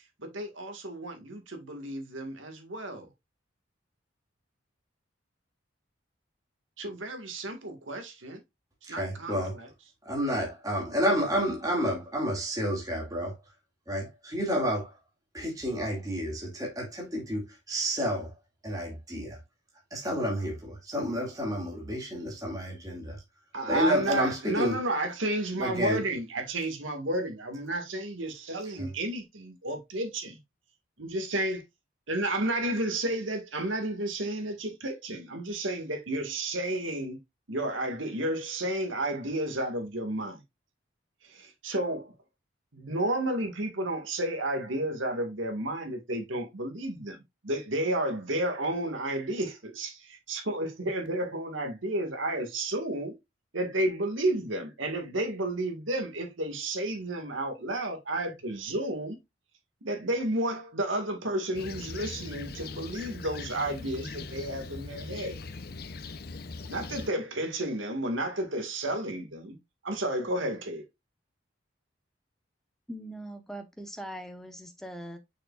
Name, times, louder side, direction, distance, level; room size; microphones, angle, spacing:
voice 1, 0.2-3.1 6.8-8.4 8.9-9.7 23.5-30.4 31.0-31.6 32.1-37.2 37.5-40.4 41.2-42.1 42.7-53.1 53.5-59.2 59.8-65.4 66.7-69.6 69.8-70.9, right 1 dB, 80° right, 1.9 m, -32 dB
voice 2, 8.9-9.6 10.0-13.3 13.9-14.9 15.3-18.3 18.6-19.4 19.9-23.2 23.7-24.8 25.6-26.0 28.8-28.9, equal, 20° right, 2.4 m, -30 dB
Fixed-wing aircraft airplane, 61.5-67.1, left 3 dB, 50° left, 0.7 m, -40 dB
voice 3, 72.9-75.2, right 1 dB, ahead, 1.1 m, -41 dB
6.5 x 6.4 x 2.4 m
head